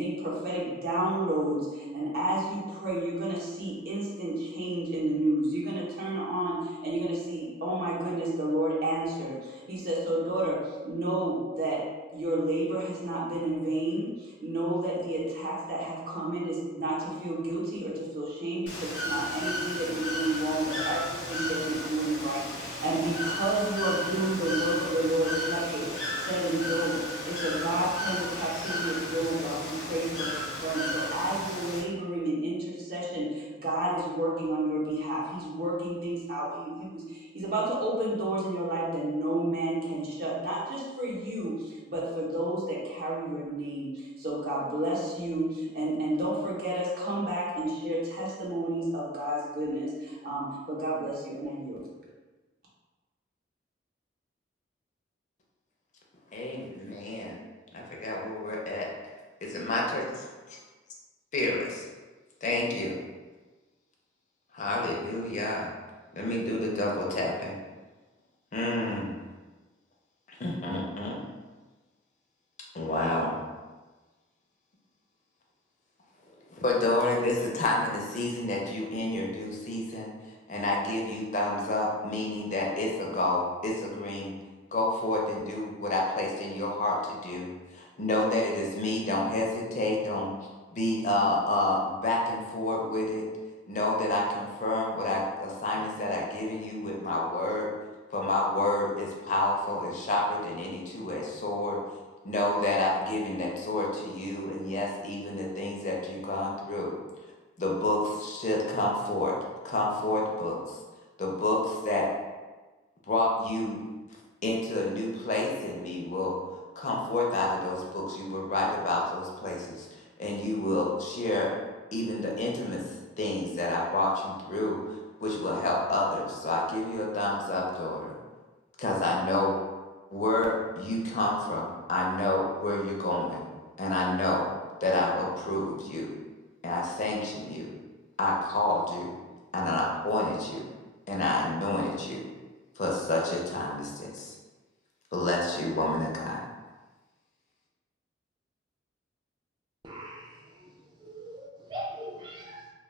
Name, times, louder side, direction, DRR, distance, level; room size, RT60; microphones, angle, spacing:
voice 1, 0.0-11.8 12.1-51.8, right 1 dB, 55° right, -6 dB, 0.8 m, -31 dB
Bird / Water, 18.7-31.8, left 1 dB, 80° left, 0.7 m, -34 dB
voice 2, 56.3-57.4 57.7-58.9 59.5-60.0 60.5-60.6 61.3-61.8 62.4-63.0 64.5-65.7 66.1-67.5 68.5-69.2 70.3-71.2 72.7-73.4 76.5-80.1 80.5-84.3 84.7-90.3 90.7-93.3 93.7-97.7 98.1-101.8 102.2-106.9 107.6-109.4 109.6-110.8 111.2-112.1 113.1-113.8 114.4-116.4 116.8-121.5 121.9-124.8 125.2-128.1 128.8-129.6 130.1-133.4 133.8-134.5 134.8-136.1 136.6-137.7 138.2-139.1 139.5-140.7 141.1-142.2 142.8-144.3 145.1-146.4, left 2 dB, 45° left, -2 dB, 0.4 m, -29 dB
voice 3, 149.8-152.7, right 1 dB, 25° right, -1 dB, 0.4 m, -41 dB
2.3 x 2.2 x 3.2 m, 1.2 s
head